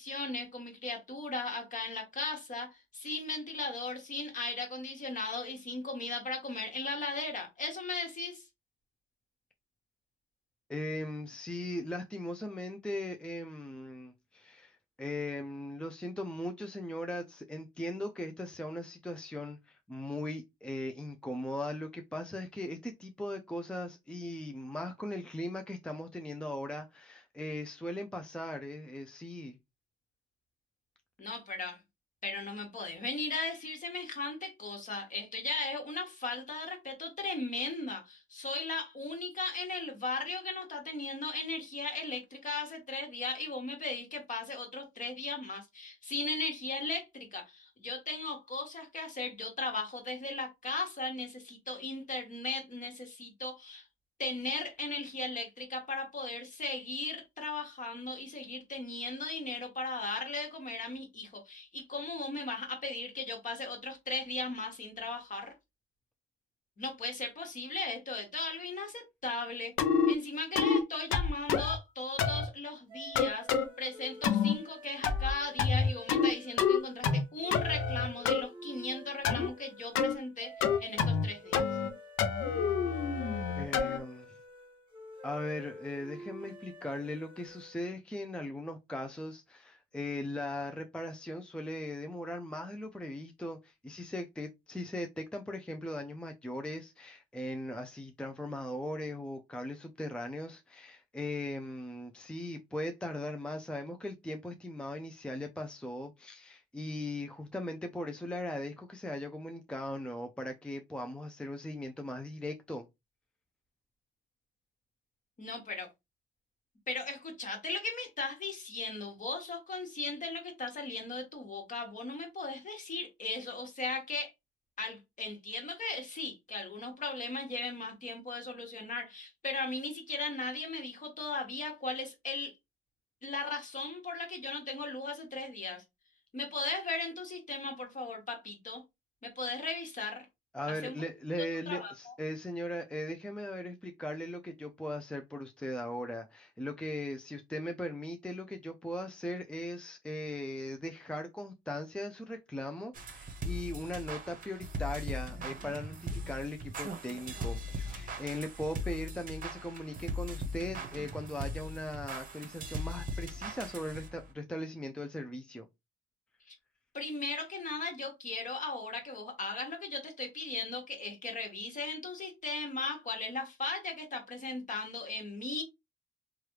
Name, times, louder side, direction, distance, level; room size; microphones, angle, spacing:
voice 1, 0.0-8.5 31.2-31.8 32.2-53.9 54.2-65.5 66.8-69.7 70.1-81.7 115.4-115.9 116.9-124.3 124.8-132.5 133.2-135.8 136.3-138.8 139.2-140.2 140.6-141.0 141.7-142.1 166.5-166.6 166.9-175.6, left 3 dB, 40° left, 1.4 m, -37 dB
voice 2, 10.7-29.6 83.6-84.4 85.2-112.9 140.5-165.7, left 1 dB, 5° left, 0.4 m, -39 dB
sound 1, 69.8-70.1 70.6-70.8 71.1-71.8 72.2-72.5 73.2-73.7 74.2-74.6 75.0-75.3 75.6-76.3 76.6-77.2 77.5-78.4 79.2-79.5 79.9-80.1 80.6-81.3 81.5-81.9 82.2-84.0, left 6 dB, 85° left, 0.6 m, -28 dB
sound 2, 72.9-88.0, equal, 25° right, 1.3 m, -50 dB
sound 3, 152.9-164.3, equal, 45° right, 0.8 m, -39 dB
3.1 x 2.4 x 3.0 m
cardioid pair, 90°, 20 cm